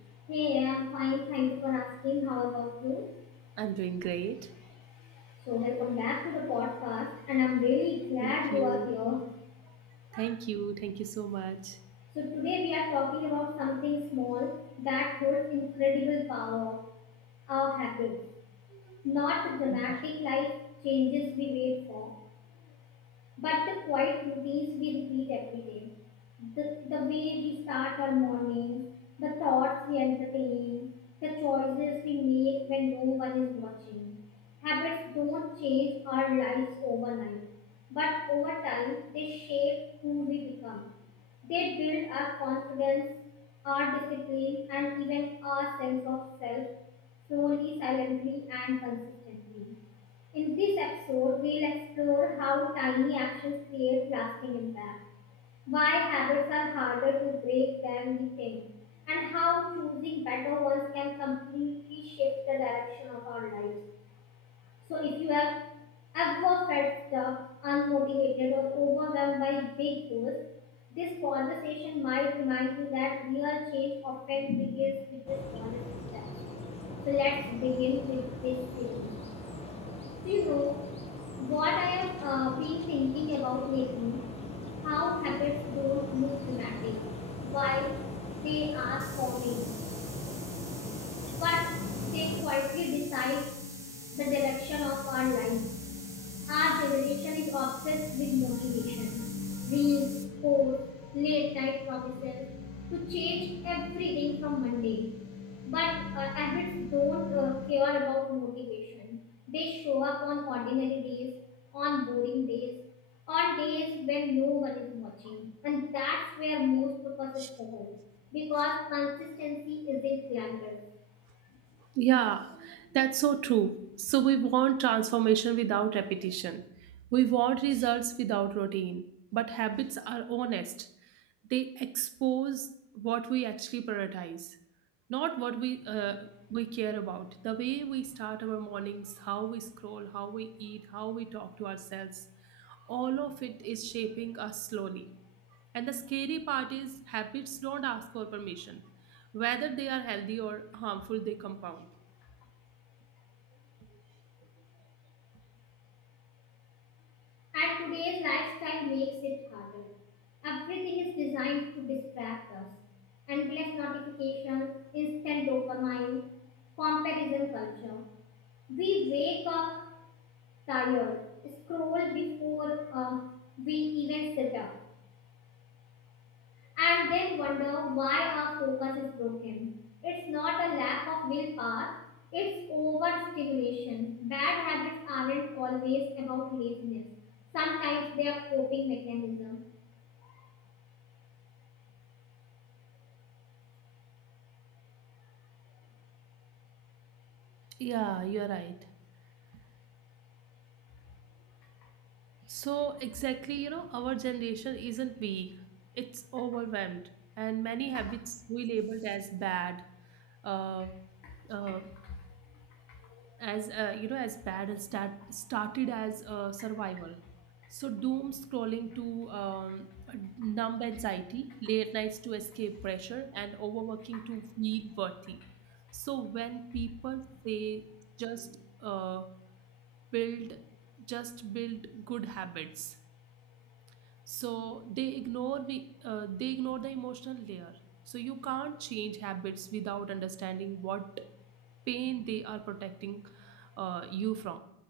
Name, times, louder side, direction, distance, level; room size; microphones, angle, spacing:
voice 1, 0.3-3.2 4.9-9.2 12.1-16.9 17.5-18.2 19.0-22.2 23.4-25.9 26.4-28.9 29.2-30.9 31.2-34.2 34.6-37.5 37.9-40.9 41.4-43.1 43.6-46.7 47.3-49.7 50.3-55.1 55.7-58.7 59.1-63.8 64.9-65.7 66.1-70.5 70.9-76.3 77.0-79.2 80.2-80.9 81.4-84.2 84.8-87.0 87.4-88.0 88.4-89.7 91.3-93.6 94.1-95.7 96.5-100.1 100.4-102.5 102.9-105.1 105.4-109.2 109.5-111.4 111.7-112.8 113.3-118.0 118.3-120.8 157.5-159.9 160.4-162.7 163.3-166.3 166.8-168.1 168.7-170.0 170.7-173.3 173.6-174.8 176.8-179.7 180.0-182.1 182.3-187.1 187.5-189.6 207.9-208.1, left 7 dB, 50° left, 1.0 m, -31 dB
voice 2, 3.6-4.5 8.2-8.9 10.1-11.8 18.7-19.0 19.7-20.0 115.3-115.4 117.4-117.5 122.0-129.0 129.3-131.1 131.5-132.7 132.9-134.6 135.1-142.2 142.5-145.1 145.7-148.8 149.1-151.9 197.8-198.7 202.5-205.5 205.9-207.0 207.4-209.8 210.4-210.9 211.5-211.9 213.4-217.2 217.7-225.4 225.9-227.8 228.2-229.3 230.1-230.6 231.1-232.9 234.3-237.8 238.1-241.3 241.9-244.6, right 11 dB, 75° right, 0.6 m, -33 dB
sound 1, 75.3-92.4, left 2 dB, 15° left, 0.7 m, -40 dB
sound 2, 89.0-100.2, right 3 dB, 5° right, 0.3 m, -47 dB
sound 3, 91.7-107.7, left 5 dB, 75° left, 1.3 m, -41 dB
7.5 x 4.4 x 2.8 m
hypercardioid pair, 90°, 50 cm